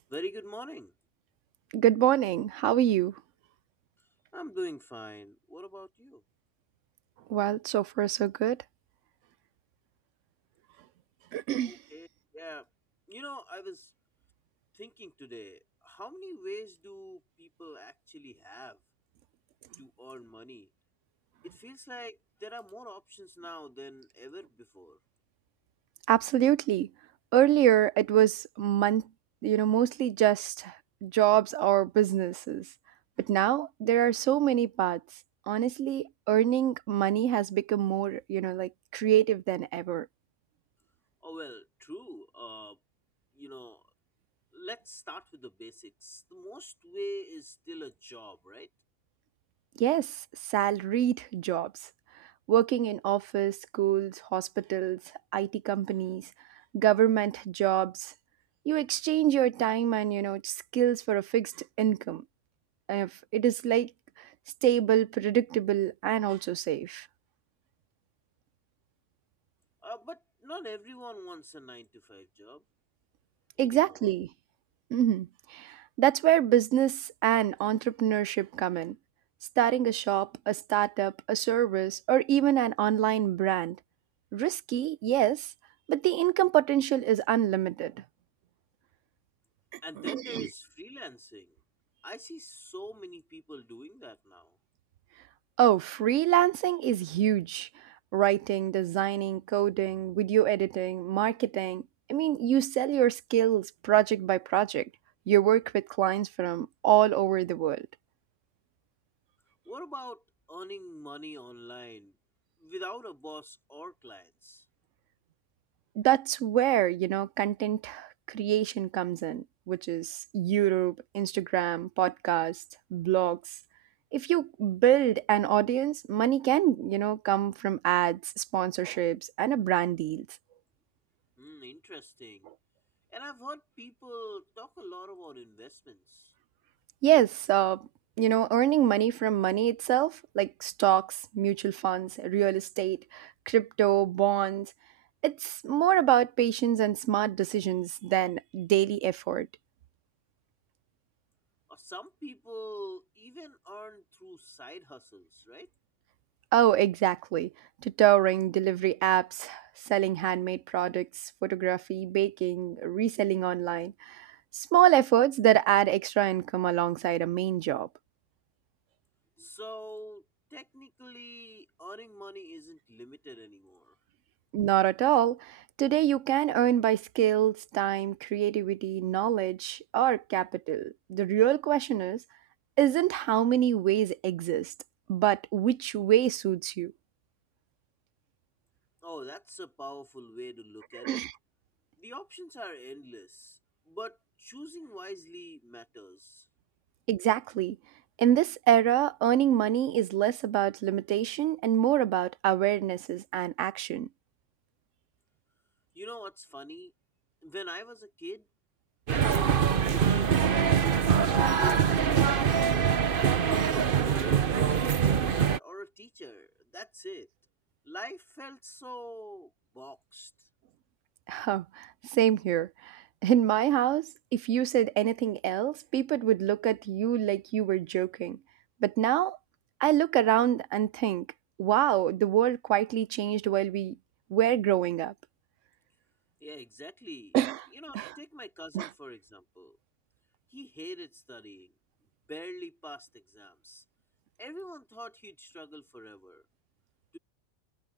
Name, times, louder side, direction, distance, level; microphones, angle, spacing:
voice 1, 0.1-0.9 4.3-6.2 11.6-12.1 12.3-12.7 13.1-13.9 14.7-18.8 19.8-20.7 21.4-25.0 41.2-42.8 43.3-43.8 44.5-48.7 69.8-72.6 73.6-74.1 89.8-91.6 92.0-94.6 109.6-112.2 112.6-114.7 131.4-132.5 133.1-136.3 151.7-155.7 169.4-170.2 170.5-174.0 189.0-191.2 192.0-193.6 193.9-196.5 205.9-206.9 207.4-208.5 209.1-212.6 213.3-217.3 217.8-220.5 236.4-237.3 237.7-239.8 240.5-241.7 242.3-243.8 244.4-246.4 247.1-247.2, equal, ahead, 4.3 m, -44 dB
voice 2, 1.7-3.1 7.3-8.6 11.3-11.8 26.1-26.9 27.3-29.0 29.4-30.8 31.0-32.7 33.2-35.0 35.5-40.1 49.8-50.2 50.5-51.7 52.5-55.0 55.3-56.3 56.7-58.1 58.7-61.5 61.8-62.2 62.9-63.9 64.6-67.1 73.6-74.3 74.9-79.0 79.6-83.8 84.3-85.5 85.9-87.9 90.0-90.5 95.6-97.7 98.1-101.8 102.1-104.9 105.3-107.9 116.0-122.6 122.9-123.4 124.1-130.3 137.0-137.8 138.2-144.7 145.2-149.5 156.5-157.5 157.8-161.1 161.4-164.3 164.5-167.9 174.5-182.2 182.8-184.7 185.1-186.9 190.9-191.3 197.1-197.8 198.2-204.1 221.3-228.4 228.8-229.4 229.8-231.3 231.6-234.0 234.3-235.1 237.3-237.6 237.9-238.1 238.7-238.9, right 13 dB, 75° right, 0.9 m, -26 dB
sound 1, 209.1-215.6, right 7 dB, 50° right, 0.9 m, -24 dB
omnidirectional pair, 1.3 m